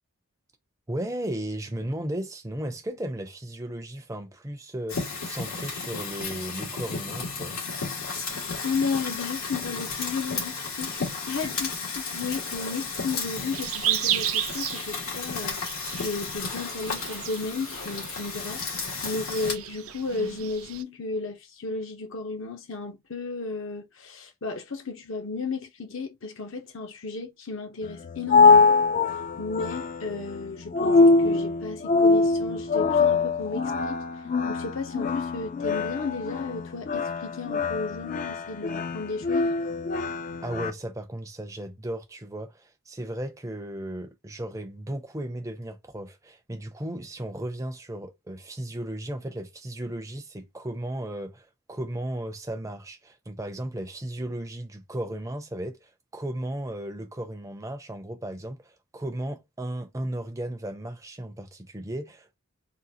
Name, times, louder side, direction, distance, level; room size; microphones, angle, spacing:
voice 1, 0.9-7.6 40.4-62.4, right 1 dB, 15° right, 0.5 m, -35 dB
Fire, 4.9-19.5, left 4 dB, 90° left, 2.2 m, -33 dB
voice 2, 8.4-15.7 16.0-28.7 29.4-34.0 34.5-39.6, left 4 dB, 65° left, 0.8 m, -34 dB
sound 1, 13.5-20.8, right 11 dB, 75° right, 0.4 m, -33 dB
sound 2, 27.8-40.7, left 4 dB, 35° left, 0.3 m, -23 dB
3.8 x 2.3 x 2.7 m
head